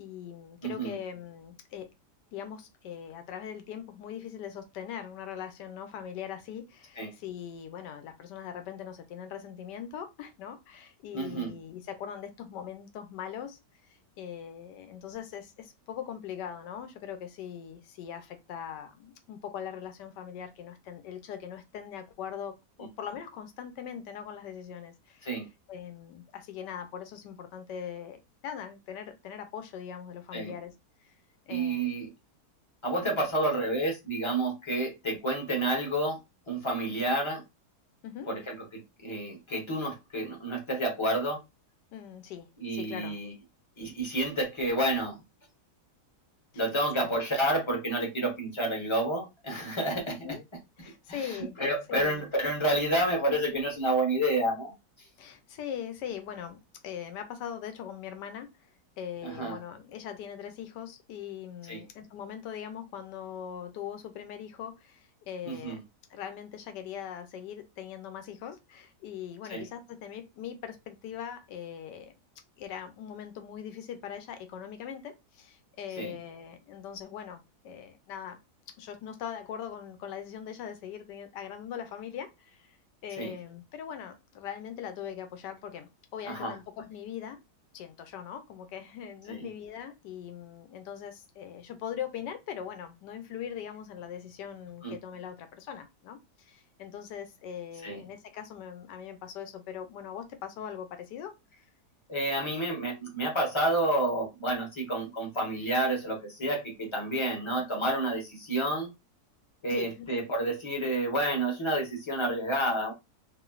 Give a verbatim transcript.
Y creo Ujú. que, mm, eh, digamos, eh, a través del tiempo es muy difícil de sostener una relación, ¿no?, familiar así, Sí. si, bueno, las personas de repente, no sé, tienen resentimiento, ¿no?, Ujú. y y se acuerdan de estos momentos malos, eh, entonces es es un poco complicado, ¿no? Yo creo que sí sí afecta un poco a la relación familiar que no estén el hecho de que no estén de acuerdo, o por lo Ujú. menos constantemente, ¿no?, con las decisiones. Sí. Em, así que nada, por eso es importante, nada, tener tener apoyo, digamos, de los Sí. familiares. Eh ¿Y a vos te ha pasado al revés, digamos, que te cuenten algo, un familiar, Ujú. por ejemplo, que eh, que tú no que no no estés de acuerdo? Mm, sí, sí, claro. Y y y sientes que, bueno lo tengo que apoyar porque no le quiero pinchar el globo. Ujú. Sí, Pero pero sí. pero en realidad me parece que no es una buena idea, ¿no? Sí, sí, bueno, eh, me ha pasado, de hecho, con mi hermana, eh, Ajá. bueno, ella tiene tres hijos y, mm, Sí. en su momento, digamos, cuando tuvo su primer hijo, eh, Ujú. realmente ella quería seguir teniendo más hijos. Y bueno, Sí. quizás desde mi mi perspectiva, eh, era un momento muy difícil para ella económicamente. Sí. Eh, entonces, bueno, eh, nada, yo no estaba de acuerdo con con la decisión de ella de seguir teni agrandando la familia, Sí. eh, pero bueno, realmente la tuve que apoyar porque obviamente Ajá. tampoco es mi vida, siento yo, ¿no?, como que no es mi Sí. vida y, mm, entonces, eh, yo podría opinar, pero bueno, no influir, digamos, en la decisión que Mm. tome la otra persona, ¿no? Entonces, eh, en Sí. ese caso me a mí me pasó eso, pero bueno, ¿a vos te pasó algo parecido? Eh, a mí me me me ha pasado, bueno, sí, con con familiares o lo que sea, que que también, ¿no?, tomar una decisión, Sí. este, por decir, eh, bueno, es una decisión arriesgada.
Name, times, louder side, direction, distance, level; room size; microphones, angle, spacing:
voice 1, 0.0-1.9 2.3-13.6 13.9-25.3 25.7-30.7 31.0-31.1 31.5-32.1 33.0-33.3 35.1-35.2 38.0-38.3 41.9-43.2 47.0-47.2 50.1-50.4 50.8-51.6 51.9-52.2 55.2-58.5 59.0-65.8 66.1-72.1 72.6-78.4 78.8-82.8 83.0-87.4 87.7-101.3 109.7-110.1, left 9 dB, 80° left, 1.3 m, -41 dB
voice 2, 0.6-0.9 7.0-7.1 11.1-11.5 25.2-25.5 30.3-30.5 31.5-32.1 32.8-36.2 36.5-37.4 38.3-41.4 42.6-43.3 43.8-45.2 46.5-50.1 51.1-54.7 59.2-59.6 61.7-61.8 65.4-65.8 69.5-69.6 76.0-76.1 83.2-83.3 86.2-86.6 89.3-89.5 94.8-94.9 97.8-98.0 102.1-108.9 109.6-112.9, right 1 dB, 20° left, 0.8 m, -29 dB
3.1 x 2.7 x 2.2 m
omnidirectional pair, 1.8 m